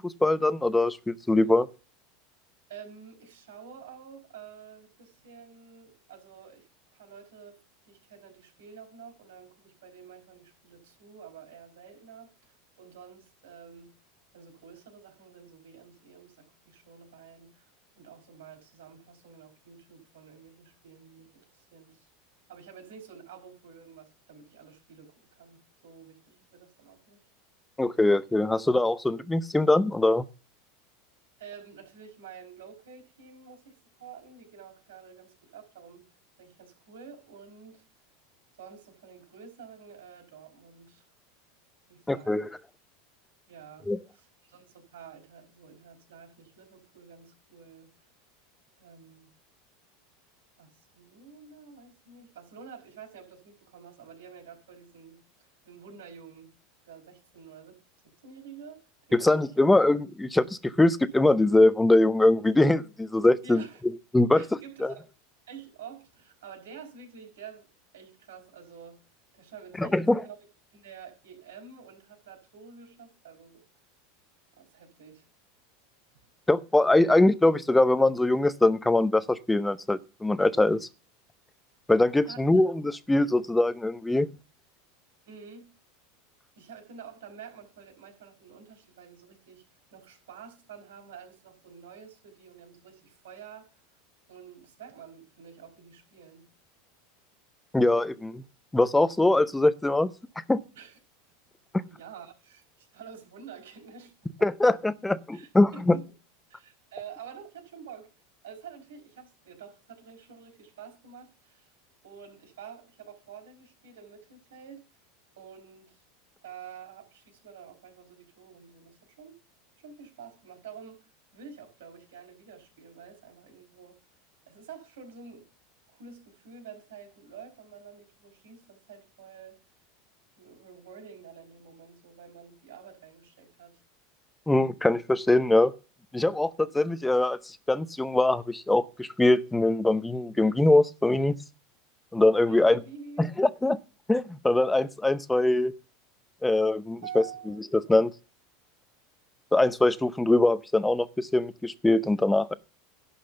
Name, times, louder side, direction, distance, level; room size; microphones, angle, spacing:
voice 1, 0.0-1.7 27.8-30.2 42.1-42.5 43.9-44.0 59.1-63.6 64.1-64.9 69.8-70.2 76.5-80.9 81.9-84.3 97.7-98.4 98.7-100.1 100.5-100.6 104.4-106.0 134.5-135.7 136.1-141.3 142.1-142.8 143.2-143.8 144.1-145.7 146.4-147.2 147.7-148.1 149.5-152.5, left 2 dB, 5° left, 0.7 m, -23 dB
voice 2, 2.7-6.7 6.9-13.9 14.3-17.7 17.9-22.1 22.5-25.6 25.8-27.3 31.4-36.0 36.4-37.8 38.6-41.0 41.9-42.5 43.5-47.9 48.8-49.3 50.6-55.2 55.6-56.5 56.8-57.8 58.2-58.8 59.1-59.7 63.4-63.8 64.3-65.1 65.5-67.7 67.9-69.0 69.3-70.4 70.7-73.6 74.6-75.2 82.3-82.4 85.2-85.7 86.6-89.6 89.9-93.7 94.3-96.5 100.7-101.0 101.8-104.1 105.3-106.0 106.5-108.1 108.4-111.7 112.0-114.8 115.4-116.0 116.4-119.4 119.8-121.0 121.3-124.0 124.5-125.5 125.9-129.6 130.4-133.8 142.5-143.3 147.0-147.6, right 7 dB, 90° right, 5.0 m, -48 dB
11.5 x 5.7 x 6.8 m
supercardioid pair, 120°, 0 cm